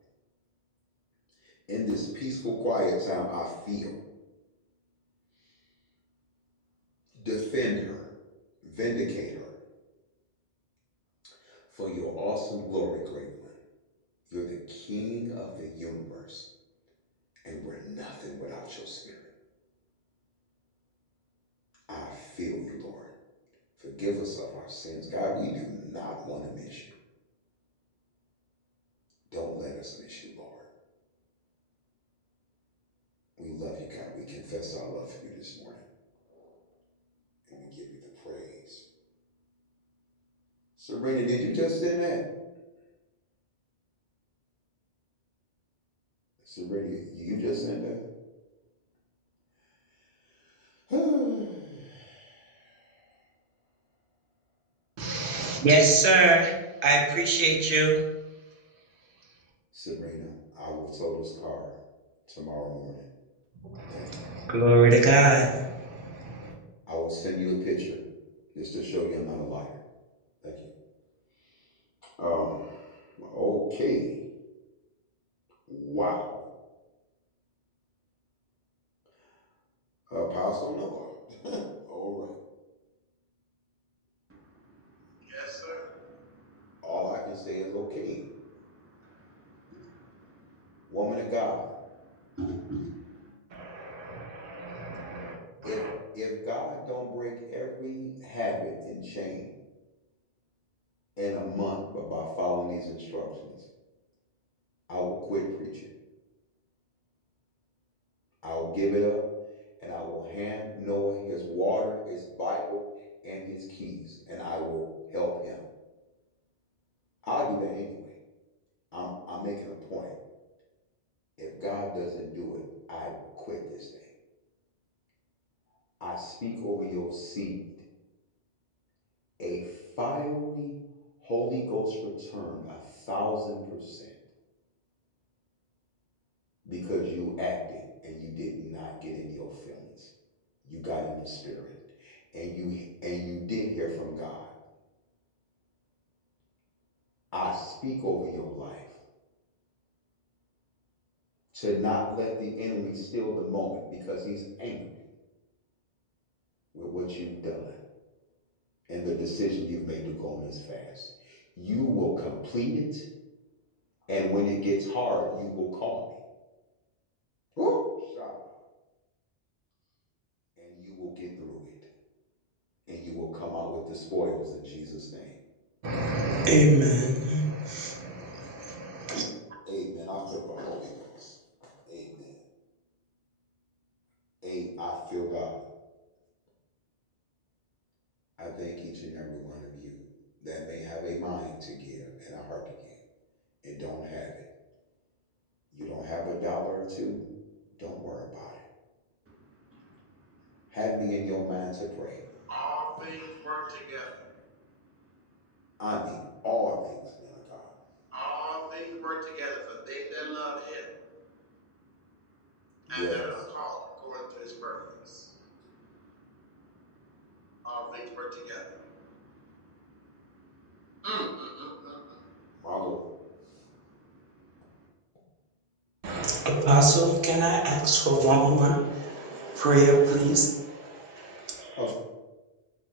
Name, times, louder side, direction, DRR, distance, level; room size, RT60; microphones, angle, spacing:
voice 1, 1.4-3.9 7.1-8.1 8.6-9.5 11.4-13.5 14.3-16.4 17.4-19.2 21.9-23.1 23.8-26.9 29.3-30.7 33.4-35.8 36.3-36.5 37.5-37.9 38.1-38.8 40.8-42.2 46.4-48.0 50.4-53.0 59.7-61.7 62.3-63.0 63.9-64.1 66.9-68.0 68.5-69.7 70.4-70.7 71.4-71.7 72.2-74.2 75.7-76.4 80.1-82.3 86.8-88.2 90.9-91.6 95.6-95.8 96.1-99.5 101.2-103.5 104.9-105.9 108.4-109.2 109.8-112.8 113.2-115.6 117.2-118.0 118.9-120.1 121.4-122.6 122.9-124.1 126.0-127.6 129.4-130.7 131.2-134.1 136.7-140.1 140.6-141.7 142.0-144.5 147.3-149.0 151.5-154.8 156.7-157.7 158.9-163.0 164.1-166.0 167.6-168.3 170.6-171.6 172.9-175.3 179.7-182.3 184.4-185.6 188.4-190.1 190.4-193.0 193.6-194.4 195.7-197.2 197.8-198.6 200.7-202.2 203.2-203.4 204.0-204.1 205.8-207.7 212.9-213.2 222.6-223.0 231.8-231.9, left 1 dB, 55° left, -6 dB, 0.7 m, -33 dB
voice 2, 55.0-56.6 56.8-58.0 63.6-66.5 93.5-95.4 95.6-95.9 175.8-179.2 226.0-231.8, right 2 dB, 60° right, 0 dB, 0.7 m, -24 dB
voice 3, 84.3-86.9 88.5-90.9 92.0-93.4 199.3-200.0 202.3-204.4 208.1-211.1 212.8-222.7 223.4-224.7, right 1 dB, 20° right, -3 dB, 0.4 m, -40 dB
2.5 x 2.3 x 3.9 m, 1.1 s
omnidirectional pair, 1.2 m